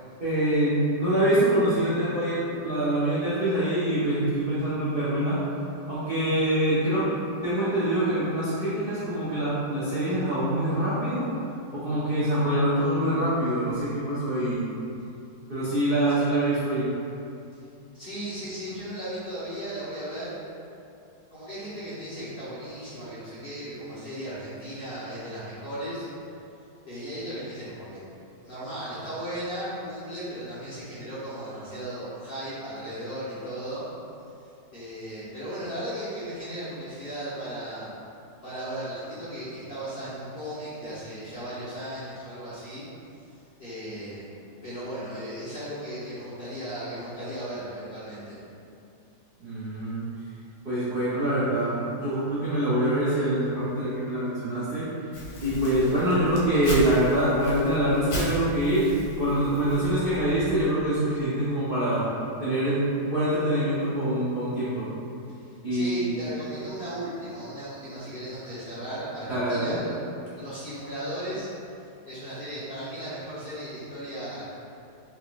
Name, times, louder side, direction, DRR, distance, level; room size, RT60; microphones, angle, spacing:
voice 1, 0.2-5.4 5.9-7.0 7.4-11.3 11.7-14.6 15.5-16.9 49.4-50.0 50.6-54.9 55.4-58.9 59.2-62.0 62.4-64.9 65.6-66.0 69.3-69.8, right 1 dB, 80° right, -12 dB, 0.4 m, -25 dB
voice 2, 17.9-20.4 21.3-26.1 26.8-28.0 28.4-33.8 34.7-37.9 38.4-42.9 43.6-44.3 44.6-48.4 65.4-70.0 70.4-71.5 72.1-74.4, right 1 dB, 45° left, -12 dB, 0.7 m, -36 dB
Crumpling crinkling, 55.1-60.7, right 1 dB, 85° left, 1.5 m, -36 dB
3.6 x 2.9 x 2.3 m, 2.6 s
omnidirectional pair, 1.9 m